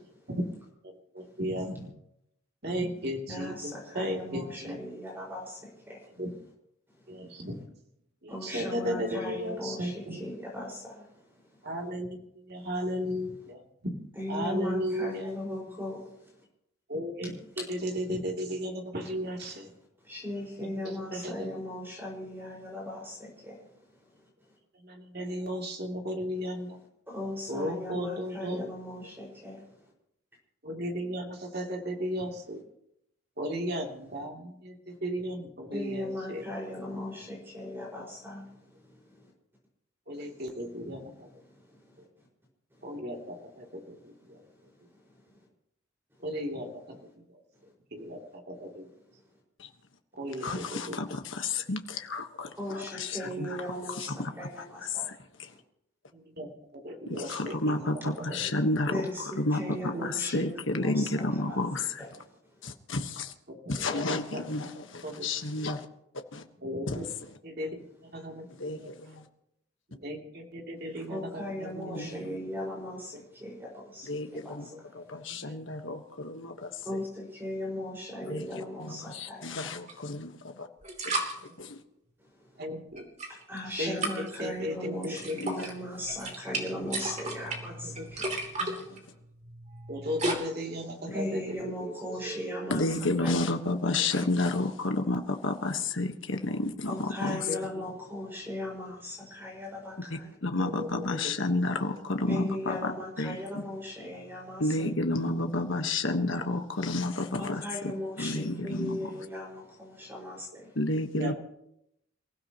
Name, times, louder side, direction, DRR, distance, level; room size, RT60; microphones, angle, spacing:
voice 1, 1.1-1.9 2.6-4.8 6.2-6.3 7.1-7.6 8.2-10.3 11.6-13.6 14.3-15.7 16.9-19.7 20.6-21.6 24.8-26.8 27.5-28.6 30.6-32.6 33.4-36.4 40.1-41.3 42.8-44.4 46.2-47.0 47.3-47.4 47.9-48.9 50.1-51.1 53.2-53.5 56.1-58.6 59.9-60.1 63.5-64.4 65.0-65.3 66.6-67.0 67.4-67.7 68.1-68.5 68.7-68.9 69.9-72.3 74.7-74.8 75.4-75.7 78.3-78.4 82.6-83.0 83.7-85.4 85.8-85.9 87.7-88.0 89.9-91.9 97.3-97.6 97.9-98.0 100.6-101.2 101.8-102.0 111.2-111.3, equal, 50° right, 1 dB, 2.8 m, -36 dB
voice 2, 3.3-5.6 5.9-6.0 8.3-11.0 14.2-16.0 20.1-23.6 27.1-29.7 35.7-38.4 52.6-55.1 58.9-61.6 62.0-62.1 71.1-74.1 74.4-74.7 76.9-79.6 83.3-88.4 91.1-93.0 93.2-93.3 96.8-100.3 102.2-104.9 107.4-110.5, left 1 dB, 10° right, -3 dB, 5.1 m, -38 dB
voice 3, 50.4-53.6 54.0-54.3 54.6-54.7 57.3-58.9 59.4-62.0 62.6-63.3 63.7-65.8 66.3-66.4 66.9-67.0 68.6-68.9 71.9-72.4 74.1-74.7 74.9-76.7 78.3-80.3 80.6-80.7 81.1-81.2 81.6-81.7 85.4-85.6 88.6-88.8 92.7-97.5 100.4-102.9 103.2-103.6 104.6-107.6 108.2-109.1 110.8-111.3, left 2 dB, 65° left, 5 dB, 1.4 m, -31 dB
sound 1, 79.9-80.0 80.8-81.3 83.0-83.6 84.0-84.4 85.0-85.7 86.0-90.3, right 2 dB, 35° right, 3.2 m, -34 dB
28.5 x 16.0 x 3.0 m, 0.78 s
head